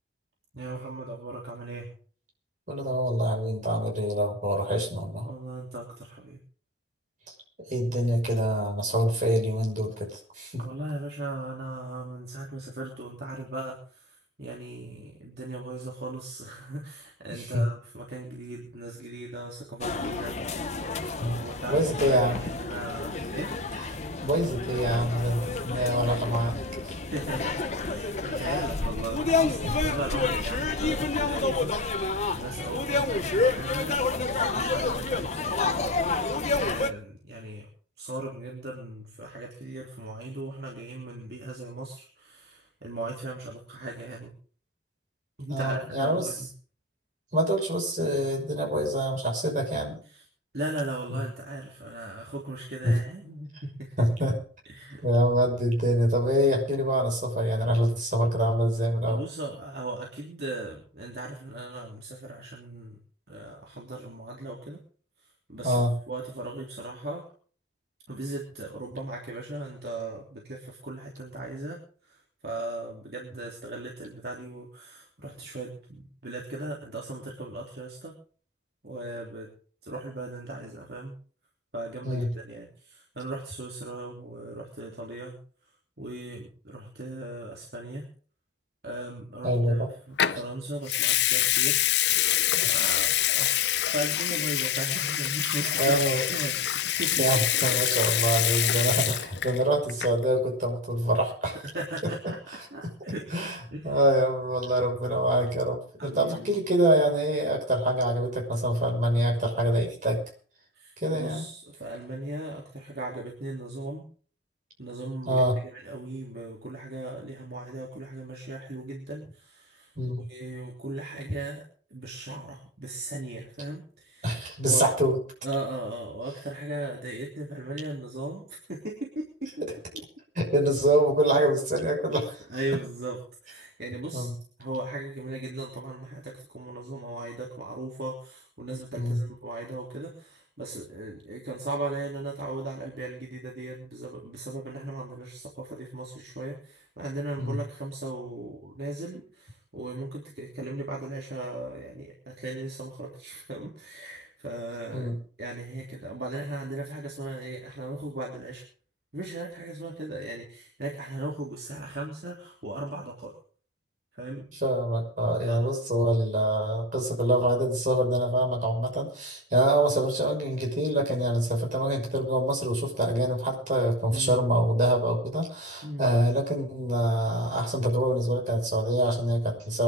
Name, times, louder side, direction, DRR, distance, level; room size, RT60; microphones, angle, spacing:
voice 1, 0.5-1.9 5.2-6.4 10.6-23.5 27.1-36.2 36.5-37.6 38.0-44.3 45.4-46.5 50.1-50.2 50.5-54.1 54.6-55.0 59.1-63.0 63.3-64.8 65.5-65.8 66.1-67.2 68.1-78.2 78.8-79.5 79.8-81.2 81.7-85.4 86.0-88.1 88.8-91.8 92.7-97.3 97.5-97.6 101.7-102.4 102.7-103.3 103.7-104.0 106.0-106.5 110.7-114.0 114.8-115.4 115.7-119.9 120.3-121.6 121.9-124.4 124.6-124.8 125.4-129.7 132.5-134.3 134.6-155.1 155.4-158.6 159.1-163.3 164.1-164.5 165.4-165.7 174.1-174.4 175.8-176.1, right 2 dB, 65° right, -2 dB, 3.3 m, -37 dB
voice 2, 2.7-5.3 7.6-10.6 17.3-17.7 21.0-21.4 21.7-22.4 24.2-26.6 26.8-26.9 29.6-29.7 45.5-46.3 47.3-50.0 51.1-51.2 52.8-53.0 54.0-54.4 55.0-59.2 65.6-66.0 82.0-82.3 89.4-89.9 92.6-92.8 95.8-96.2 97.2-101.6 103.3-103.6 103.8-110.2 111.0-111.4 115.3-115.6 120.0-120.3 124.2-125.2 130.4-132.4 134.1-134.3 138.9-139.2 147.4-147.6 154.9-155.2 164.6-179.8, right 1 dB, 45° right, 1 dB, 6.1 m, -25 dB
sound 1, 19.8-36.9, left 3 dB, 40° left, 0.9 m, -29 dB
Water tap faucet / Sink (filling or washing) / Liquid, 90.2-90.4 90.9-99.6 99.9-100.2, left 13 dB, 75° left, 0.6 m, -26 dB
23.5 x 11.5 x 3.8 m, 0.42 s
head